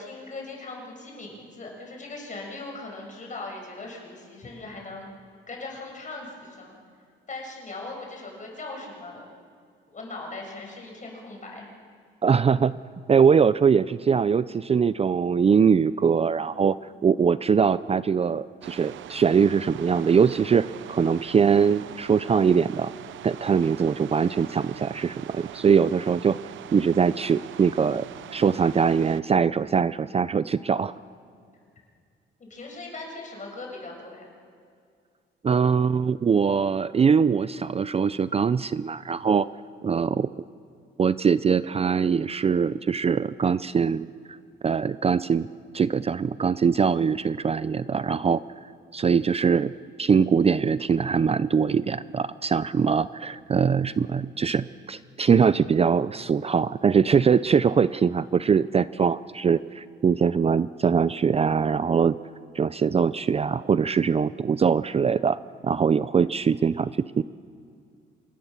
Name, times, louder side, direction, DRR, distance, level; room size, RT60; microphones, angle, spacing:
voice 1, 0.0-5.1 5.5-6.8 7.3-9.3 9.9-11.7 32.4-34.3, left 2 dB, 40° left, 0 dB, 7.6 m, -39 dB
voice 2, 12.2-12.8 13.1-16.8 17.0-22.9 23.2-26.4 26.7-28.1 28.3-30.9 35.4-39.5 39.8-40.3 41.0-44.1 44.6-45.5 45.7-48.4 48.9-49.7 50.0-62.2 62.5-65.4 65.6-67.2, right 6 dB, 30° right, 15 dB, 0.5 m, -22 dB
sound 1, 18.6-29.2, right 12 dB, 75° right, 0.8 m, -42 dB
26.0 x 21.5 x 7.3 m, 2.3 s
cardioid pair, 90°, 20 cm